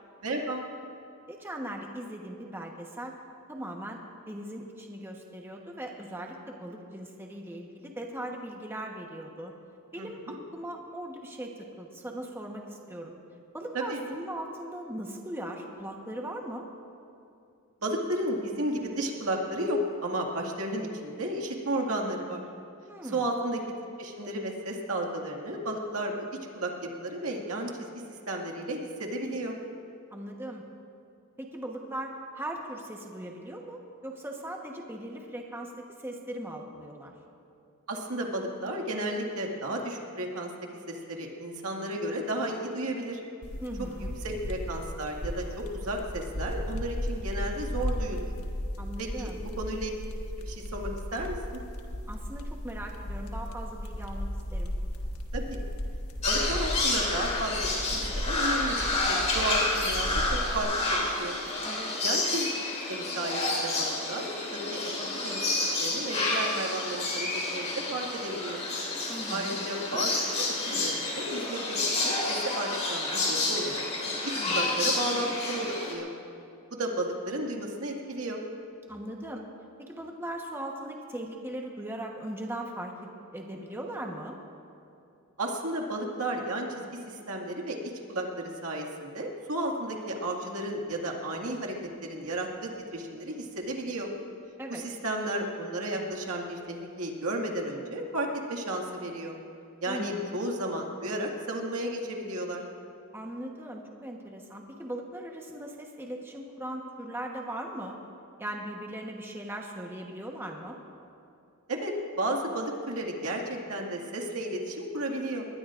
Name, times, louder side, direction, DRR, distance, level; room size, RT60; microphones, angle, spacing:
voice 1, 0.2-0.6 10.0-10.4 13.7-14.0 17.8-22.4 23.1-23.6 24.0-26.2 26.5-27.9 28.3-29.6 37.9-40.5 40.9-43.2 44.2-48.3 49.0-49.3 49.6-49.9 50.4-51.6 55.3-55.6 56.3-58.8 59.0-61.4 62.0-62.5 62.9-64.8 65.2-65.5 65.8-67.3 67.5-68.6 69.3-71.8 72.0-73.8 74.2-76.1 76.7-78.4 85.4-91.7 92.0-94.1 94.7-99.4 99.8-102.6 111.7-115.5, right 1 dB, 80° right, 0 dB, 2.0 m, -33 dB
voice 2, 1.3-3.1 3.5-4.0 4.3-9.5 9.9-13.2 13.5-16.6 22.9-23.2 30.1-30.6 31.4-37.1 43.6-44.1 48.8-49.4 52.1-54.7 61.6-61.9 69.1-69.6 74.4-74.9 78.9-79.5 79.8-84.4 94.6-94.8 99.9-100.4 103.1-108.0 108.4-110.8, right 1 dB, 10° right, 0 dB, 1.1 m, -39 dB
sound 1, 43.4-60.6, left 1 dB, 75° left, 1.4 m, -35 dB
sound 2, 56.2-75.9, left 2 dB, 30° left, 2.8 m, -29 dB
22.0 x 19.5 x 2.5 m, 2.6 s
head